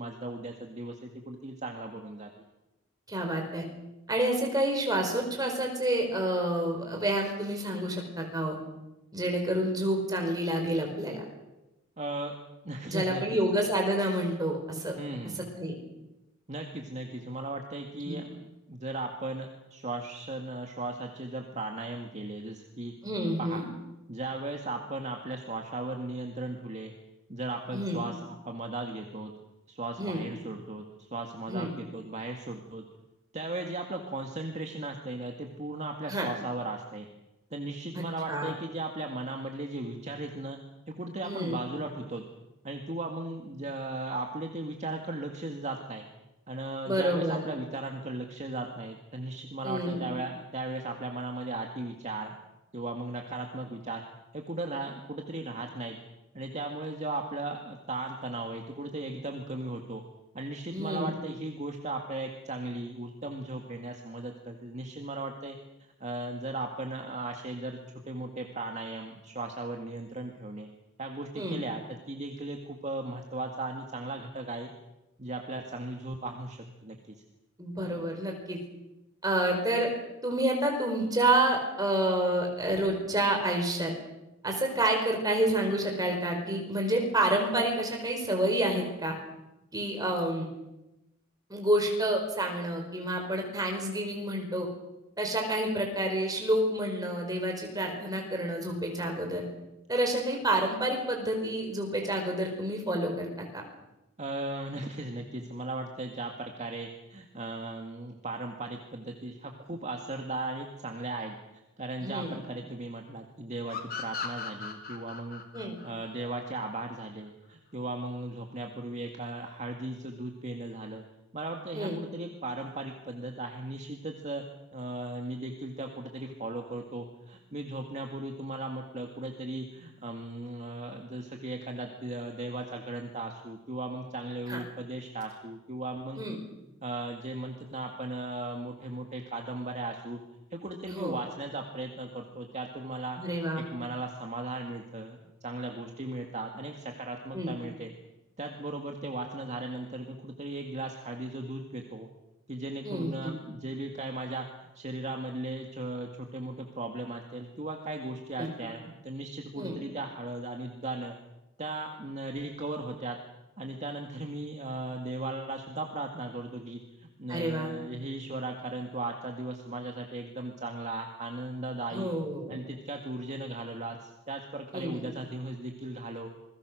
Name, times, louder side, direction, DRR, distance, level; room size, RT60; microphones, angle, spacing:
voice 1, 0.0-2.3 12.0-12.4 12.6-13.2 15.0-15.5 16.5-22.9 23.4-23.6 24.1-26.9 27.3-29.3 29.7-32.8 33.3-37.1 37.5-40.6 41.0-42.2 42.6-46.1 46.5-52.4 52.7-54.0 54.3-56.0 56.3-60.0 60.3-65.6 66.0-67.8 68.0-70.7 71.0-74.7 75.2-77.1 104.2-111.4 111.8-115.4 115.8-121.0 121.3-124.5 124.7-136.2 136.8-140.2 140.5-143.2 143.5-147.9 148.4-152.1 152.5-161.1 161.6-163.2 163.6-172.1 172.5-176.3, right 2 dB, 35° right, 3 dB, 2.0 m, -37 dB
voice 2, 3.1-3.7 4.1-8.6 9.1-11.3 12.9-15.0 15.6-15.8 18.1-18.2 23.0-23.6 27.7-28.0 30.0-30.2 31.5-31.7 36.1-36.3 37.9-38.5 41.2-41.6 46.9-47.4 49.6-50.0 60.7-61.1 71.4-71.6 77.6-78.6 79.2-79.9 80.2-83.9 84.4-89.1 89.7-90.5 91.5-94.7 95.2-99.4 99.9-103.6 112.0-112.4 115.5-115.8 121.7-122.0 134.5-134.6 136.2-136.4 140.9-141.2 143.2-143.6 147.3-147.5 152.9-153.4 158.4-158.5 159.6-159.8 167.3-167.7 171.9-172.6 174.7-175.0, right 1 dB, 20° right, 2 dB, 5.0 m, -29 dB
sound 1, 113.7-117.1, left 5 dB, 45° left, 3.2 m, -38 dB
28.0 x 21.5 x 6.4 m, 0.95 s
head